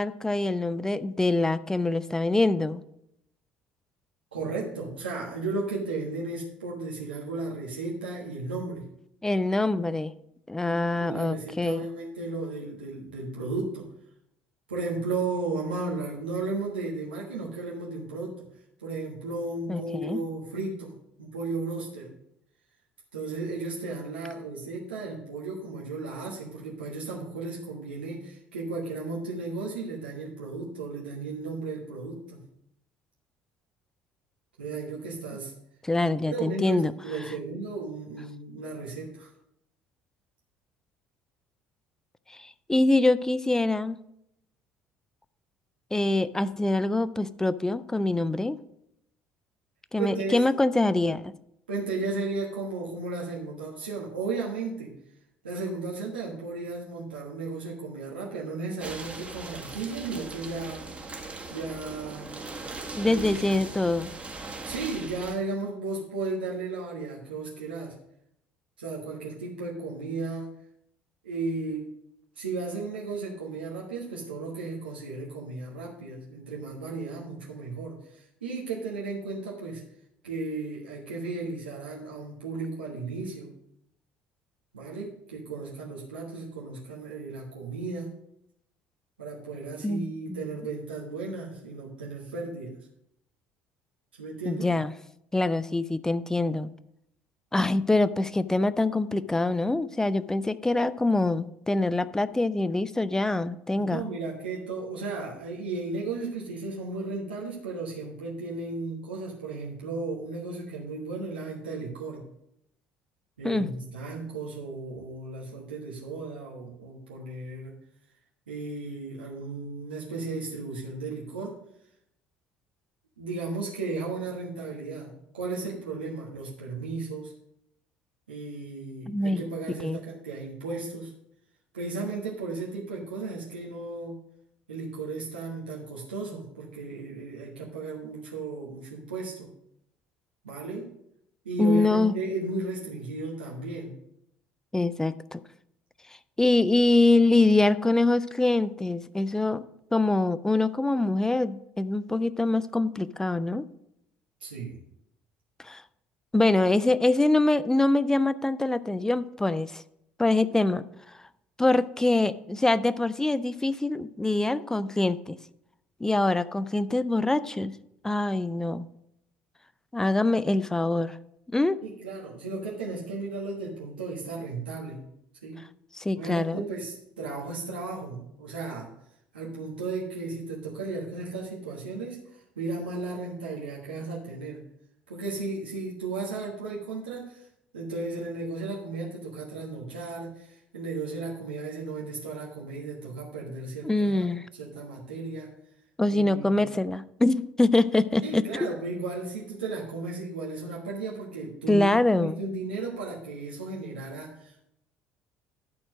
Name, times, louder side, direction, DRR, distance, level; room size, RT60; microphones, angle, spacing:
voice 1, 0.0-2.8 9.2-10.1 10.5-11.9 19.7-20.2 35.8-36.9 42.3-44.0 45.9-48.6 49.9-51.3 62.9-64.1 89.8-90.4 94.5-94.9 95.3-96.7 97.5-104.0 113.4-113.7 129.1-129.4 129.8-130.0 141.6-142.1 144.7-145.4 146.4-149.6 149.9-153.7 155.6-155.8 156.3-159.8 160.2-160.8 161.6-165.4 166.0-167.7 168.0-168.9 169.9-171.2 171.5-171.8 175.9-176.7 193.8-194.5 196.0-198.4 201.7-202.4, left 2 dB, 10° left, 16 dB, 0.5 m, -24 dB
voice 2, 4.3-8.8 10.6-13.9 14.7-18.4 18.8-20.9 21.2-22.1 23.1-32.4 34.6-35.5 36.2-39.3 50.0-50.4 51.7-54.9 55.4-60.9 61.5-62.4 63.0-63.5 64.6-67.9 68.8-70.5 71.2-71.9 72.4-79.8 80.2-83.5 84.7-88.1 89.2-92.7 94.2-94.7 103.8-112.2 113.4-117.7 118.5-121.6 123.2-127.3 128.3-131.1 131.7-134.2 134.7-139.5 140.4-140.8 141.4-143.9 154.4-154.8 171.8-175.0 175.4-175.6 176.1-178.9 179.3-184.6 185.1-187.5 187.7-194.2 194.5-195.5 196.1-196.6 198.2-201.9 202.2-204.7, right 3 dB, 80° right, -4 dB, 1.3 m, -35 dB
sound 1, 58.8-65.3, right 3 dB, 25° right, 1.7 m, -40 dB
11.5 x 4.4 x 6.2 m, 0.76 s
figure-of-eight pair, 55°, 5 cm